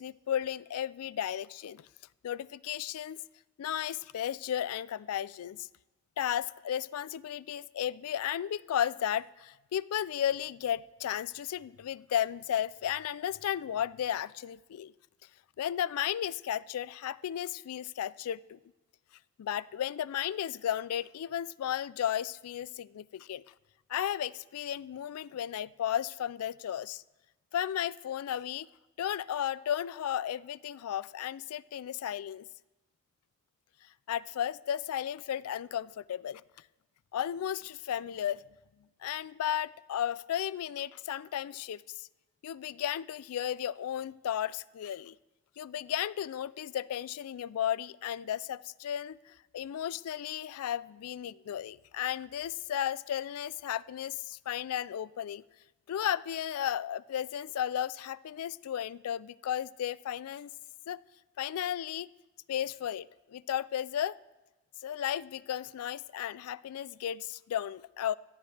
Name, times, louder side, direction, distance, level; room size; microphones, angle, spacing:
voice 1, 0.0-1.9 2.2-3.2 3.6-5.7 6.2-14.9 15.6-18.6 19.4-23.4 23.9-27.0 27.5-28.7 29.0-32.5 34.1-36.4 37.1-38.4 39.0-42.1 42.4-45.2 45.6-55.4 55.9-60.5 60.9-61.0 61.4-62.1 62.5-64.2 64.8-68.1, left 10 dB, 80° left, 0.3 m, -34 dB
17.5 x 11.5 x 3.3 m
head